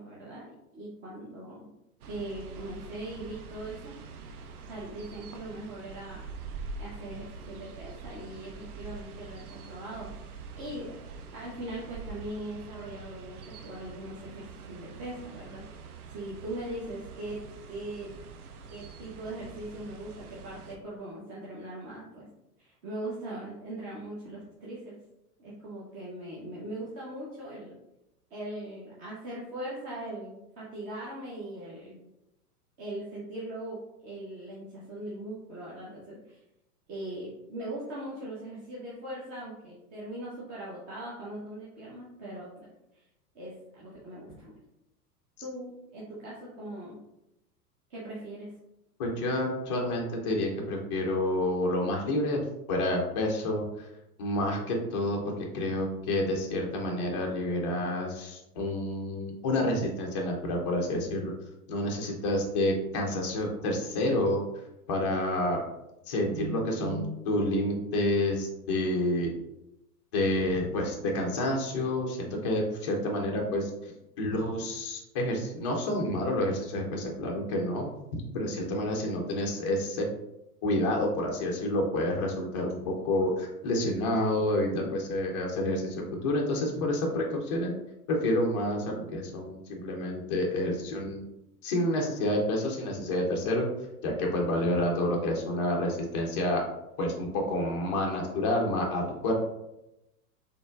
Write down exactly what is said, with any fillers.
¿verdad? Y cuando eh, comencé y vi todo eso, o sea, dicen que lo mejor era hacer ejercicios de pesa y efectivamente lo he comprobado. Y al final pues también he desarrollado algunos ejercicios de pesa, ¿verdad? Si tú me dices qué, qué, qué tipo de ejercicio me gusta, qué parte del cuerpo me gusta entrenar más, pues me gusta entrenar mucho los tríceps. Es como que me, me, me gusta mucho el, el hacer fuerza, el fatigarme y el, el sentir luego el, la hinchazón del músculo, ¿verdad? Entonces, eh, me gustan mucho los ejercicios de fuerza, aunque termino súper agotada con un montón de piernas, pero pues, es algo que me gusta mucho. Tú, en tu caso, ¿cómo, qué prefieres? Pues yo actualmente te diría que prefiero lo más libre, fuera de peso, más que todo porque creo que de cierta manera liberas un- una resistencia natural, por así decirlo. No necesitas de cansancio tercero para sentir lo que son tus límites de de, pues, de cansancio. Siento que de cierta manera, pues, los ejercicios, no son malos los ejercicios de pesas, claro que no, pero de cierta manera, si no tienes ese cuidado, por así decirlo, puedes resultar un poco lesionado, evitar, pues, eh, hacer ejercicio en futuro. Entonces, por esas precauciones, prefiero más a lo que son simplemente ejercicio sin necesidad de peso, sin necesidad de tercero, ya que, pues, va a liberar todo lo que es una resistencia, pues, un poco más natural, más a tu cuerpo.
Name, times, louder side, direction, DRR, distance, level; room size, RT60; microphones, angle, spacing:
voice 1, 0.0-1.7 2.1-3.9 4.7-6.2 6.8-10.1 10.5-11.0 11.3-17.4 17.7-18.1 18.7-22.3 22.6-24.9 25.4-27.8 28.3-32.0 32.8-36.4 36.9-42.7 42.9-43.1 43.3-44.5 45.4-47.0 47.9-48.5 66.3-67.1, right 1 dB, 30° right, -6 dB, 0.8 m, -40 dB
sound 1, 2.0-20.8, right 5 dB, 70° right, 0.6 m, -45 dB
voice 2, 49.0-52.4 52.7-53.9 54.2-61.3 61.7-64.4 64.9-65.6 66.1-69.3 70.1-73.7 74.2-77.9 78.3-80.1 80.6-87.7 88.1-91.2 91.6-93.6 94.0-96.6 97.0-99.3, left 1 dB, 20° left, 0 dB, 0.4 m, -29 dB
4.1 x 3.2 x 2.3 m, 0.88 s
figure-of-eight pair, 95°, 47 cm